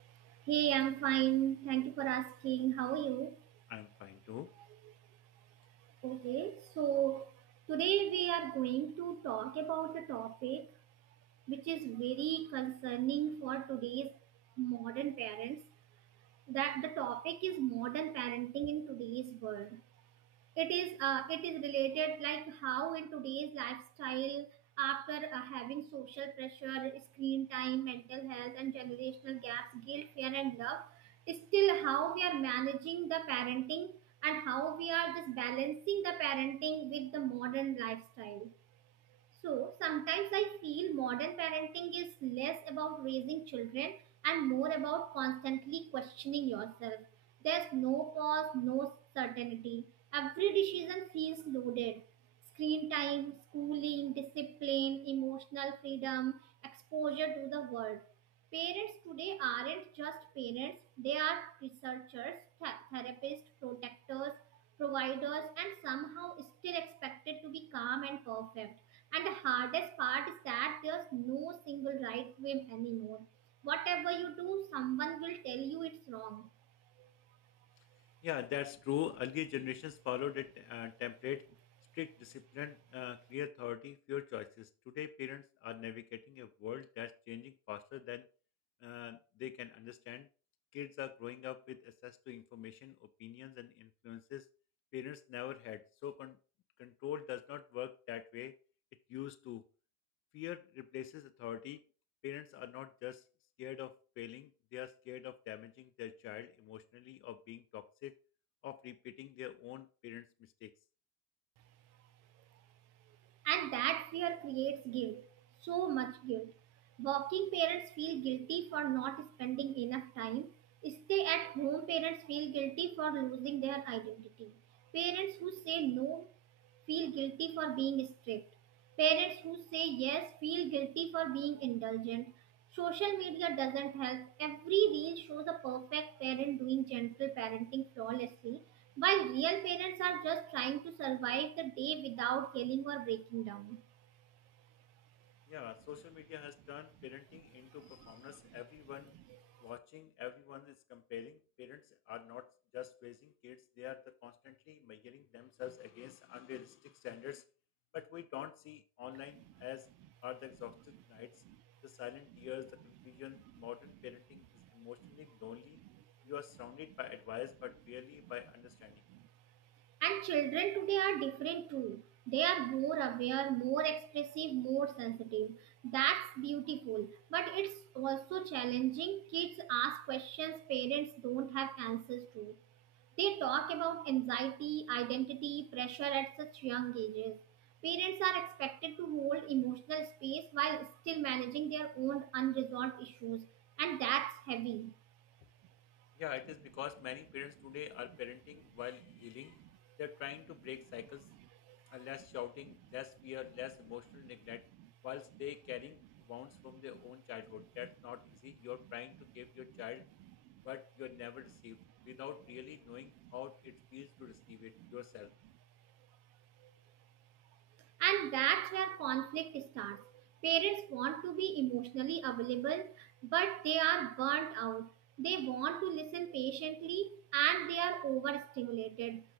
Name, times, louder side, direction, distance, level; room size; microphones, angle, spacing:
voice 1, 0.5-3.3 6.0-7.2 7.7-10.7 11.5-14.1 14.6-15.6 16.5-19.7 20.6-24.5 24.8-30.8 31.3-33.9 34.2-38.5 39.4-44.0 44.2-47.0 47.4-49.8 50.1-52.0 52.6-56.3 56.9-58.0 58.5-60.7 61.0-61.5 61.8-63.4 63.6-64.3 64.8-66.3 66.6-68.7 69.1-73.2 73.6-76.4 113.5-115.2 115.7-116.5 117.0-120.5 120.8-124.1 124.4-124.5 124.9-126.2 126.9-128.4 129.0-132.3 132.8-138.6 139.0-143.8 170.0-172.0 172.3-175.5 175.9-182.5 183.2-187.4 187.8-193.4 193.8-194.9 218.0-220.0 220.4-222.9 223.3-224.9 225.2-229.2, right 12 dB, 45° right, 0.6 m, -35 dB
voice 2, 3.7-4.5 78.2-81.5 81.9-88.3 88.8-90.3 90.7-94.5 94.9-96.4 96.8-98.6 99.1-99.6 100.3-101.8 102.2-103.2 103.6-108.1 108.6-110.7 145.5-149.1 149.6-157.4 157.9-159.9 160.2-161.3 161.8-164.4 164.7-165.8 166.2-169.0 196.2-199.6 200.0-201.3 201.9-204.6 205.0-210.0 210.6-211.8 212.1-215.3, left 12 dB, 35° left, 0.4 m, -45 dB
6.4 x 5.7 x 3.7 m
supercardioid pair, 130°, 37 cm